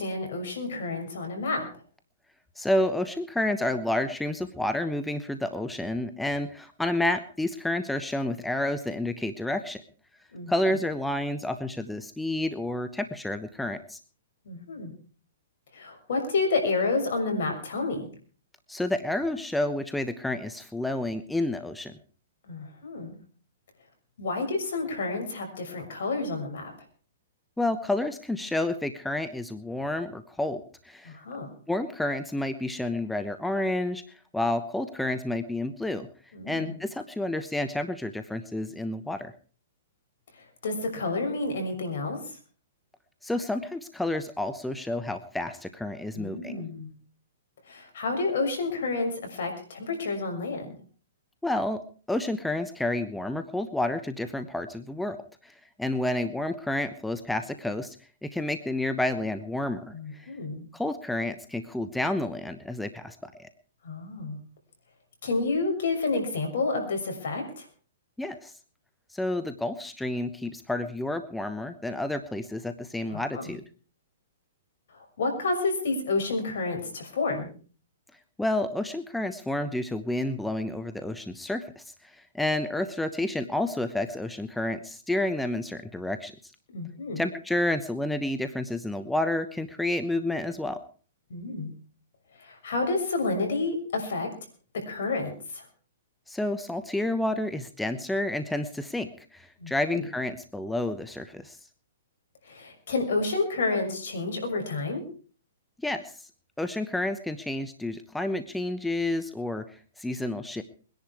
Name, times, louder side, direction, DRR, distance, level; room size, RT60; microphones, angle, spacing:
voice 1, 0.0-1.7 10.3-10.7 14.4-14.9 15.7-18.1 22.4-23.2 24.2-26.7 31.0-31.5 36.3-36.8 40.6-42.2 46.1-46.9 47.7-50.8 59.9-60.7 63.8-64.4 65.2-67.7 73.1-73.6 74.9-77.5 86.7-87.2 91.3-91.7 92.4-94.3 94.7-95.7 99.6-100.0 102.4-105.0, left 3 dB, 65° left, 3 dB, 6.4 m, -30 dB
voice 2, 2.6-9.8 10.5-14.0 18.7-21.9 27.6-31.2 31.7-34.0 34.3-36.1 36.4-39.3 43.2-46.6 51.4-51.8 52.1-55.2 55.4-58.0 58.2-60.3 60.7-63.5 68.2-68.5 69.1-73.6 78.4-86.3 87.2-90.8 96.3-101.6 105.8-106.3 106.6-110.6, left 1 dB, 5° left, 9 dB, 1.0 m, -30 dB
22.5 x 10.5 x 4.8 m, 0.40 s
hypercardioid pair, 135°, 0 cm